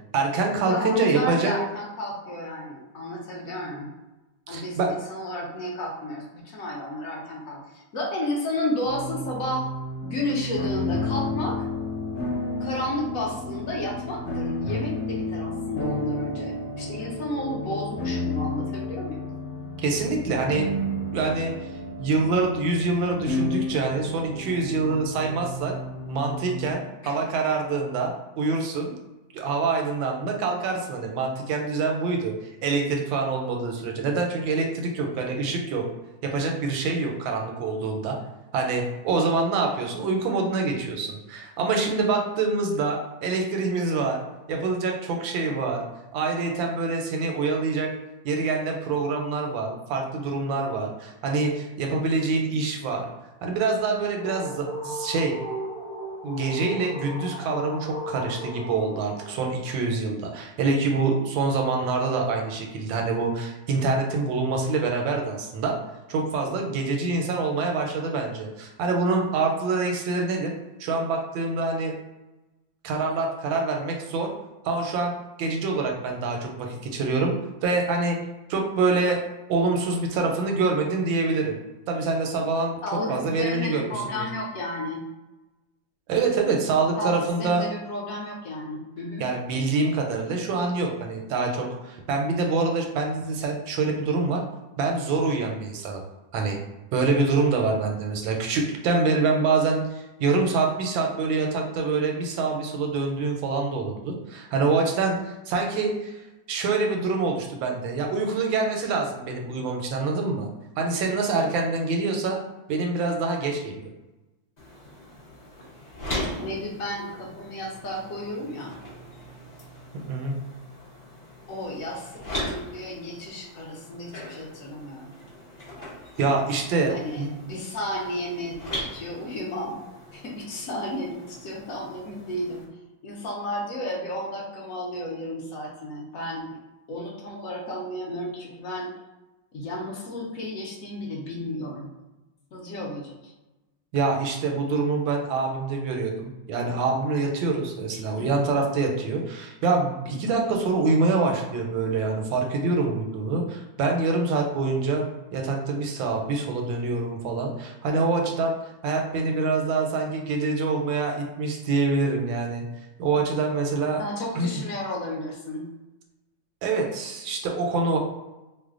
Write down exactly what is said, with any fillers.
Erken Daha kalkınca fazlaca yapacak erken kalkıyor yani. Anlatabiliyor muyum? Hani biz Bak, insan olarak niye kalkmıyoruz? Bütün hayvanlar erken kalk. Zaten insanın doğası sabah gün ışığında kalkmak, karanlık bastığında yatmaktır. Yemek de biter aslında ondan önce. İşte insanoğlu bozmuş bunu, anlatabiliyor muyum? kesinlikle hani yani yıllar, yüzyılları düşündükçe hani son iki yüz yılını saymazsak mantıken hava karardığında uyursun, hava aydınlandığında kalkarsın hani mantıken düzen buydu. Elektrik falan olmadığı sürece. Neden? Çünkü elektrik yok, hani ışık yok. Yapacak bir şey yok karanlık olduğunda. Hani o zaman ne yapıyorsun? Uyku moduna geçiyorsun. Ama şimdi baktığımızda elektriğimiz var. Yapılacak çok şey var. Ayrıyeten böyle seni oyalayacak yeri geldiğinde programlar var. Farklı durumlar var. Hani yapabileceğin iş var. Hani biraz daha böyle biraz şey gece ile gündüz kavramı çok karıştı gibi oldu artık son iki yüz yılda. Hele ki bu son zamanlarda da aynı şekilde hani bu internetin bulunmasıyla beraber de aslında çok fazla gececi insan olmaya başladı bence. Hani bunun artıları eksileri nedir? Şu an baktığımda hani kararlar karar vermek zor ama şu an geçici olarak ben daha çok vakit geçiriyorum ve hani çok böyle olumsuz bir tarafını görmedim diyebilirim. Tabii sen de sabahın çok Sağlık fazla verimini sisteminde bir problem görmüşsündür. yok yani. Evet, evet, sağlık Sağlık sisteminde tarafında bir problem yok yani. Hı hı. yani bildiğim kadarıyla şu an yok. Hani daha çok ben bir de bu arada ben de sen şöyle bir durum var. Ben zor uyuyan bir insanım. Hani böyle bir durum da var bende mesela. Küçüklükten beri ben bazen yarım saat, bir saat böyle yatakta böyle bir sağa bir sola döndüğüm falan da olurdu. Hani o açıdan sanki şöyle bir durum oluştu bende. Ya uykunun gelmesi lazım benim uyumam için, anladın mı? Hani senin nasıl erkenden geliyorsa benim biraz daha geç geliyor. Nedir, ben kafamı yastığa koyuyorum ya. Hı hı. O yastık ve geçiş arasında hiçbir şey hatırlamıyorum. Ya işte Hani bir saniye mi tutuyor uyumam? Üç saniye mi tutuyor, tam emin değilim. İnsanlar diyor ya, bir on dakika mı alıyor yarım saatini. Ben onu tam olarak anlayamıyorum çünkü ben ya nasıl uykuya geçtiğimi bile bilmiyorum. Sızıyor vücut. Ya işte bu durumu ben abimde görüyordum. Yani abimle yatıyoruz mesela. O yan tarafta yatıyor. Ya iki dakika sonra uyumaya başlıyor böyle yani. Fark ediyorum uyuduğunu. Ben yarım saat boyunca yatakta bir sağa bir sola dönüyorum falan. Hani o açıdan hayat beni biraz daha sanki gececi olmaya itmiş diyebilirim yani. O açıdan mesela Sen çok düşünüyor olabilirsin. evet, işte o konu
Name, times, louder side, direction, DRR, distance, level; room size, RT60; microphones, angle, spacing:
voice 1, 0.1-1.5 4.5-5.0 19.8-21.5 22.0-25.7 26.1-28.9 29.3-32.3 32.6-35.9 36.2-38.2 38.5-45.8 46.1-47.9 48.2-53.1 53.4-55.4 56.2-65.7 66.1-70.5 70.8-71.9 72.8-74.3 74.6-75.1 75.4-77.3 77.6-78.2 78.5-79.2 79.5-81.6 81.9-82.8 83.1-84.3 86.1-87.7 89.2-94.4 94.8-96.0 96.3-96.6 96.9-106.2 106.5-110.5 110.8-112.4 112.7-113.9 120.1-120.4 126.2-127.3 143.9-155.0 155.3-158.5 158.8-162.6 163.0-164.0 164.3-164.6 166.6-168.0, right 3 dB, 85° right, 2 dB, 1.4 m, -25 dB
voice 2, 0.6-3.9 4.5-9.7 10.0-11.6 12.6-19.3 27.0-27.1 28.9-29.0 82.8-85.0 87.0-89.2 116.4-118.7 121.5-125.1 126.9-129.8 130.1-132.6 133.0-136.6 136.9-138.9 139.5-141.9 142.5-143.3 147.9-148.2 164.0-165.6, left 1 dB, 60° left, -2 dB, 0.9 m, -32 dB
sound 1, 8.8-26.7, left 2 dB, 85° left, 1.3 m, -31 dB
Strange Echo Voice, 53.9-59.9, equal, 45° right, 0.4 m, -36 dB
sound 2, 114.6-132.6, left 1 dB, 40° left, 0.6 m, -39 dB
3.1 x 2.1 x 3.6 m, 1.0 s
omnidirectional pair, 2.1 m